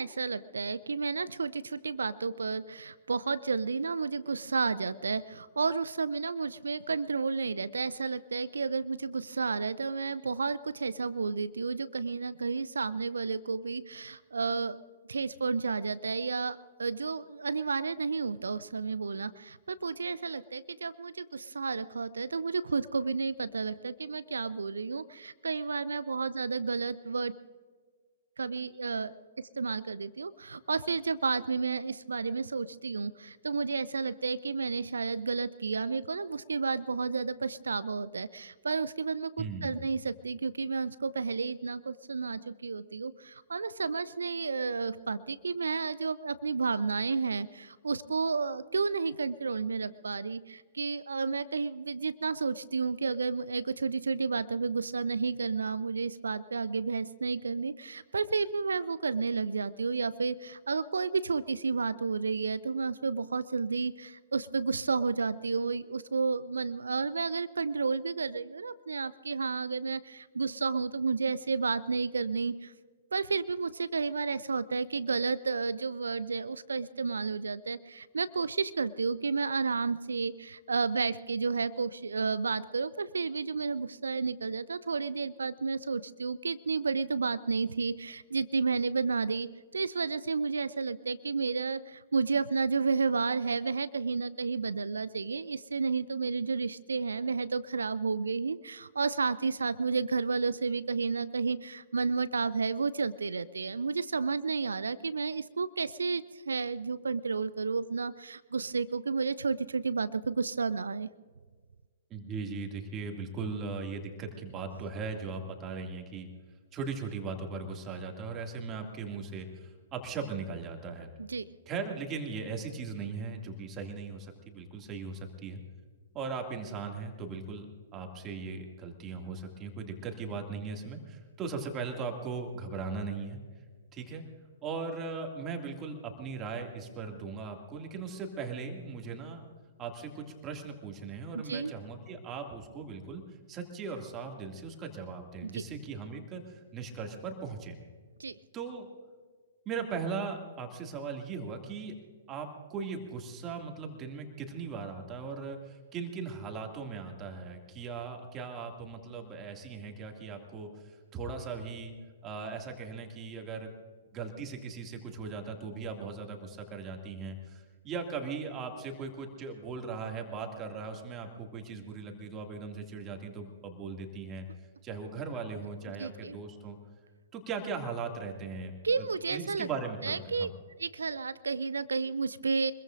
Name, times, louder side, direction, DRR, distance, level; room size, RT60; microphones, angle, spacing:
voice 1, 0.0-14.8 15.1-27.3 28.4-29.1 29.6-39.3 39.6-72.7 73.1-89.5 89.7-111.1 121.2-121.5 141.3-141.7 145.4-145.6 148.2-148.4 176.0-176.4 178.8-179.7 180.0-180.5 180.8-182.7, right 4 dB, 70° right, 17 dB, 0.5 m, -31 dB
voice 2, 39.4-39.7 112.1-116.3 116.7-121.1 121.7-125.6 126.1-127.7 127.9-133.4 133.9-134.2 134.6-139.5 139.8-143.2 143.5-147.8 148.5-148.9 149.7-151.9 152.3-161.9 162.2-163.7 164.1-174.5 174.8-176.8 177.3-180.5, right 4 dB, 25° right, 3 dB, 2.3 m, -38 dB
25.0 x 22.0 x 2.6 m, 1.5 s
figure-of-eight pair, 115°, 0 cm